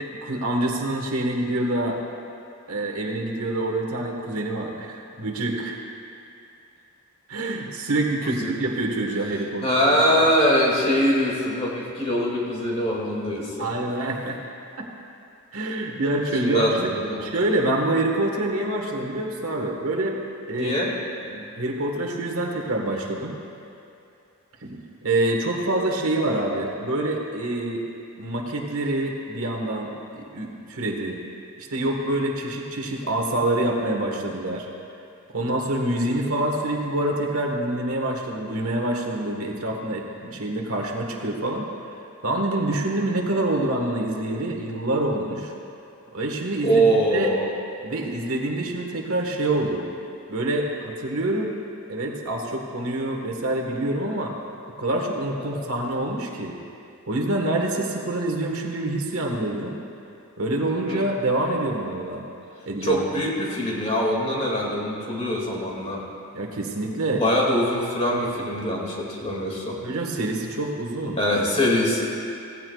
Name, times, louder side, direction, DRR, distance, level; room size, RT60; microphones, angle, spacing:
voice 1, 0.2-2.0 2.7-5.8 7.3-9.8 10.1-10.2 13.6-14.4 14.8-14.9 15.5-20.2 20.5-20.7 21.3-23.4 24.6-27.8 28.2-31.2 31.7-34.7 35.3-41.7 42.2-45.5 46.1-47.3 47.8-49.9 50.3-51.6 51.9-54.3 54.8-56.6 57.0-59.8 60.4-62.2 62.6-63.3 66.3-67.2 69.8-71.2, right 1 dB, 70° right, 1 dB, 1.5 m, -26 dB
voice 2, 9.6-13.7 16.4-17.2 20.5-20.9 36.2-36.3 43.0-43.1 46.6-47.5 55.4-55.7 60.9-61.1 62.8-66.0 67.2-69.8 71.2-72.0, equal, 30° left, -3 dB, 2.3 m, -23 dB
17.0 x 15.5 x 2.4 m, 2.7 s
head